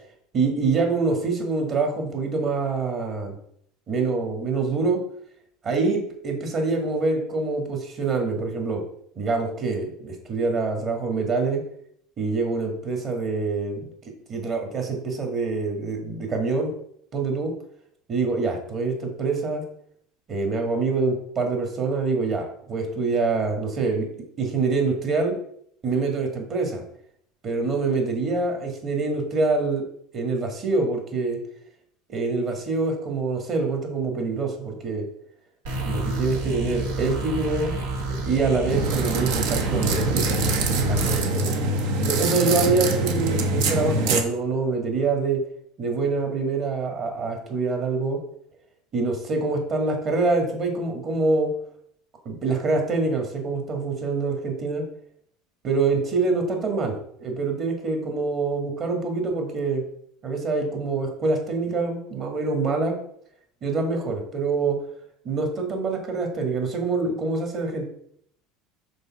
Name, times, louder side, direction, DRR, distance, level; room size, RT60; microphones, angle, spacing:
voice 1, 0.3-3.3 3.9-5.0 5.6-8.8 9.2-11.6 12.2-13.9 14.3-16.7 17.1-17.5 18.1-19.6 20.3-24.1 24.4-25.4 25.8-26.8 27.4-29.9 30.1-31.4 32.1-35.1 35.8-37.8 38.2-40.2 40.9-41.5 42.0-45.4 45.8-48.2 48.9-51.5 52.3-54.8 55.6-59.8 60.2-63.0 63.6-64.8 65.2-67.9, right 3 dB, 35° right, 3 dB, 1.8 m, -25 dB
sound 1, 35.6-41.2, right 2 dB, 90° right, 1.6 m, -29 dB
sound 2, 38.7-44.2, right 3 dB, 70° right, 0.9 m, -24 dB
5.4 x 4.2 x 5.8 m, 0.69 s
supercardioid pair, 120°, 0 cm